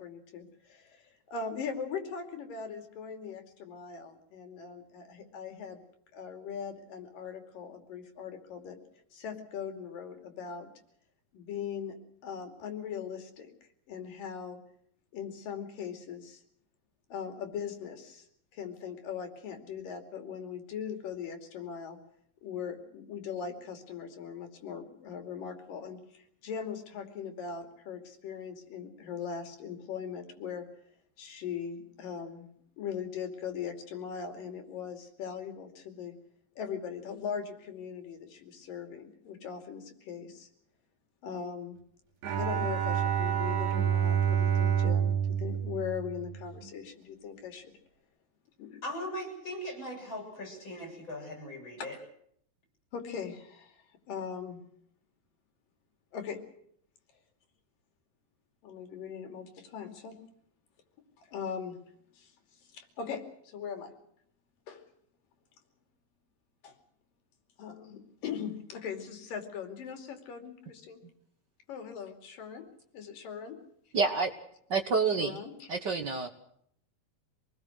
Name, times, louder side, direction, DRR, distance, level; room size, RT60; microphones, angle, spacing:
voice 1, 0.0-5.8 6.1-8.8 9.1-10.7 11.3-12.0 12.2-13.5 13.9-14.6 15.1-16.4 17.1-18.2 18.5-22.0 22.4-30.7 31.2-32.5 32.8-36.1 36.6-40.5 41.2-41.8 42.4-47.7 48.6-48.8 51.8-52.0 52.9-54.6 56.1-56.4 58.6-60.3 61.2-61.8 62.1-62.3 62.6-63.9 64.7-64.8 66.6-66.8 67.6-71.0 71.7-72.7 72.9-73.6 75.2-75.7, left 7 dB, 75° left, 5 dB, 4.3 m, -40 dB
Bowed string instrument, 42.2-46.7, right 8 dB, 90° right, 4.1 m, -28 dB
voice 2, 48.8-51.9, equal, 35° left, 1 dB, 8.2 m, -39 dB
voice 3, 73.9-74.3 74.7-75.4 75.7-76.3, right 4 dB, 60° right, 6 dB, 1.1 m, -28 dB
26.5 x 20.0 x 6.3 m, 0.68 s
omnidirectional pair, 4.0 m